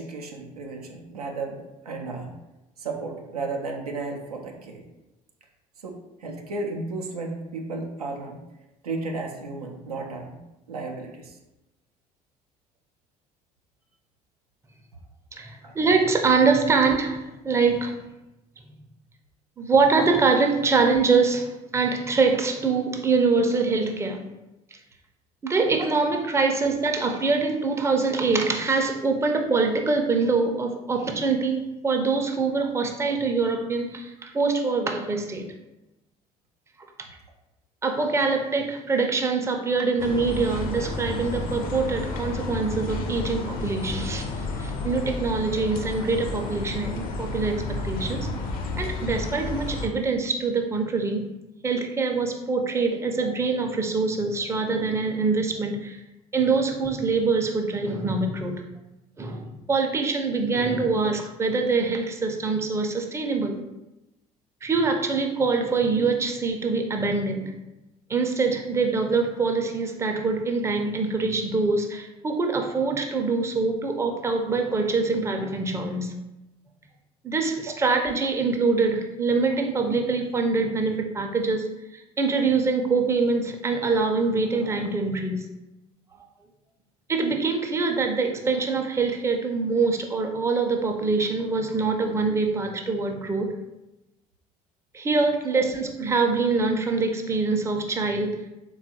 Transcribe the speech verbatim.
education, prevention, rather and uh, support rather than denial for the care. So healthcare improves when people are uh, treated as human, not uh, liabilities. Let's understand like what are the current challenges and threats to universal healthcare. The economic crisis that appeared in two thousand eight has opened a political window of opportunity for those who were hostile to European post war welfare state. Apocalyptic predictions appeared in the media describing the purported consequences of aging populations, new technologies, and greater population popular expectations. And despite much evidence to the contrary, healthcare was portrayed as a drain of resources rather than an investment in those whose labors would drive economic growth. Politicians began to ask whether their health systems were sustainable. Few actually called for U H C to be abandoned. Instead, they developed policies that would in time encourage those who could afford to do so to opt out by purchasing private insurance. This strategy included limiting publicly funded benefit packages, introducing co-payments, and allowing waiting time to increase. It became clear that the expansion of healthcare to most or all of the population was not a one way path toward growth. Here, lessons could have been learned from the experience of child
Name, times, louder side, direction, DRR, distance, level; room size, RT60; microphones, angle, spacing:
voice 1, 0.0-2.3 2.8-4.8 5.8-8.4 8.8-10.4 10.7-11.4 15.4-15.8 25.8-25.9 95.5-95.6, right 3 dB, 90° right, 2 dB, 0.4 m, -34 dB
voice 2, 15.3-18.0 19.6-24.3 25.4-35.5 37.8-44.3 44.6-48.3 48.8-51.3 51.6-56.0 56.3-58.6 59.2-63.6 64.6-67.6 68.1-76.1 77.2-81.7 81.9-85.5 87.1-93.5 94.9-98.4, right 4 dB, 15° right, 3 dB, 0.4 m, -24 dB
sound 1, 40.0-49.9, left 2 dB, 50° left, 0.5 m, -31 dB
3.6 x 2.3 x 2.8 m, 0.98 s
figure-of-eight pair, 60°, 19 cm